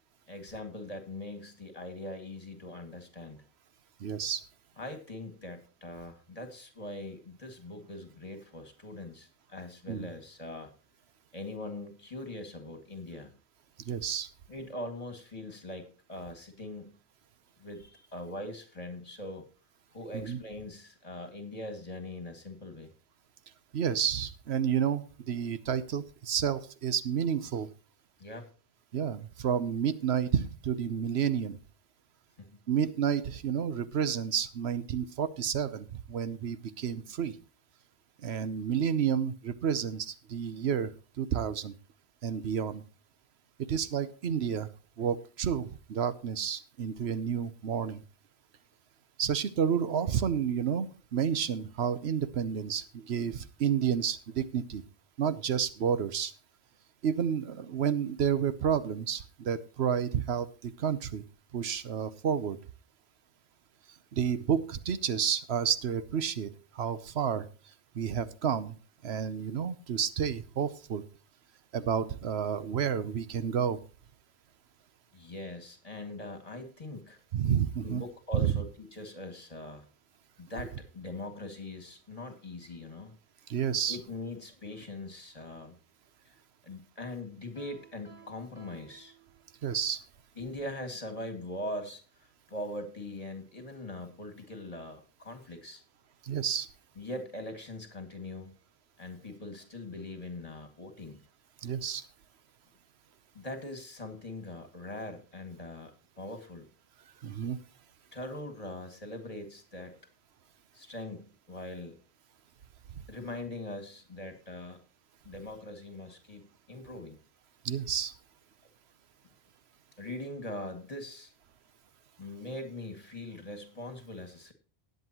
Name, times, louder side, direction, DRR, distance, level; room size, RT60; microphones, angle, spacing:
voice 1, 0.3-3.4 4.8-10.7 11.3-13.3 14.5-17.0 17.6-19.4 19.9-22.9 28.2-28.5 32.4-32.6 75.1-77.2 77.8-79.9 80.4-83.2 83.9-85.8 86.2-86.3 86.6-89.1 90.4-95.8 97.0-98.5 99.0-101.2 103.3-106.7 108.1-110.0 110.7-112.0 113.1-114.8 115.2-117.2 120.0-121.3 122.2-124.5, left 1 dB, 35° left, 6 dB, 2.3 m, -42 dB
voice 2, 4.0-4.4 9.9-10.1 13.8-14.3 20.1-20.4 23.7-27.7 28.9-31.6 32.7-37.4 38.2-40.9 41.2-41.7 42.2-42.8 43.7-44.7 45.0-48.0 49.2-54.8 55.2-56.3 57.0-61.2 61.5-62.6 64.1-67.5 67.9-68.8 69.0-71.0 71.7-73.8 77.3-78.0 78.3-78.5 83.5-84.0 89.6-90.0 96.2-96.7 101.6-102.0 107.2-107.6 117.6-118.1, right 8 dB, 85° right, 14 dB, 1.1 m, -30 dB
Piano, 87.5-89.8, right 7 dB, 30° right, 3.8 m, -57 dB
19.0 x 8.0 x 3.0 m, 0.36 s
omnidirectional pair, 1.1 m